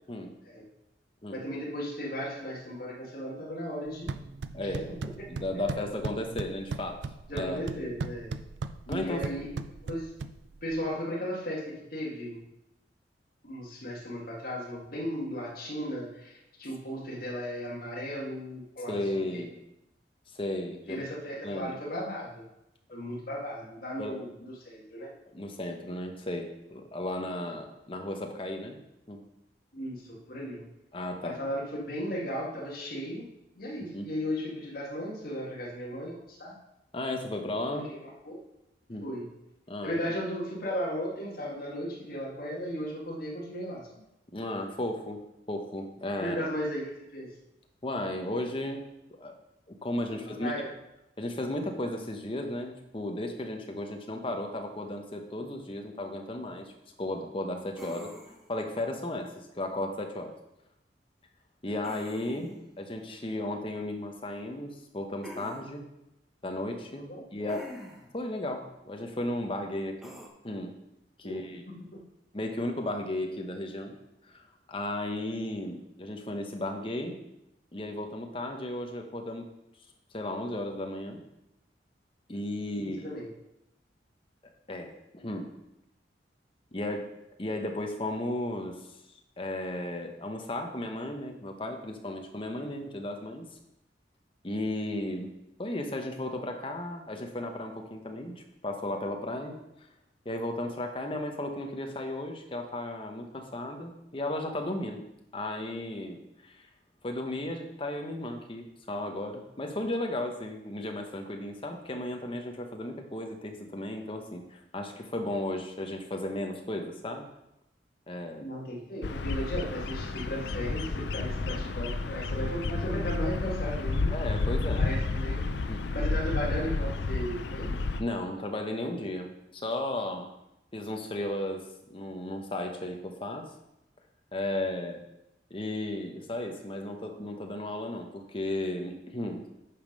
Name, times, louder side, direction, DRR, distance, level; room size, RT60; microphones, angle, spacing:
voice 1, 1.3-4.1 4.6-4.7 5.0-5.3 7.3-8.3 8.9-10.1 10.6-12.4 13.4-19.4 20.9-22.5 22.9-25.1 29.7-30.6 31.2-36.5 37.8-38.4 39.0-39.3 39.8-43.9 46.2-47.4 50.1-50.7 67.0-67.3 71.2-72.0 82.7-83.3 118.4-124.2 124.8-125.4 125.9-127.7, equal, 55° left, -4 dB, 1.9 m, -36 dB
sound 1, 3.9-10.9, right 4 dB, 80° right, 0.4 m, -38 dB
voice 2, 4.5-4.9 5.3-7.0 7.3-7.6 8.9-9.3 18.9-19.5 20.3-21.0 21.4-21.7 24.0-24.2 25.3-28.8 29.1-29.2 30.9-31.4 33.9-34.1 36.9-37.9 38.9-39.0 39.7-40.0 44.3-45.2 45.5-46.4 47.8-48.9 49.2-49.3 49.7-50.5 51.2-56.7 57.0-58.1 58.5-60.3 61.6-65.8 66.4-67.7 68.1-70.1 70.4-70.7 71.2-71.6 72.3-74.0 74.2-77.2 77.7-79.5 80.1-81.2 82.3-83.0 84.7-85.5 86.7-87.1 87.4-88.9 89.4-93.6 94.4-95.3 95.6-99.6 100.2-105.0 105.3-106.6 107.0-117.2 118.1-118.5 124.1-124.9 125.7-125.8 128.0-129.3 129.5-130.3 130.7-131.6 131.9-133.5 134.3-135.0 135.5-139.4, left 1 dB, 30° left, 4 dB, 1.0 m, -34 dB
sound 2, 57.8-58.5 61.8-62.6 65.2-65.6 67.5-68.1 70.0-70.3, left 1 dB, ahead, 1.0 m, -44 dB
Bird vocalization bird call bird song, 119.0-128.0, left 3 dB, 75° left, 0.5 m, -31 dB
8.7 x 5.3 x 5.3 m, 0.87 s
head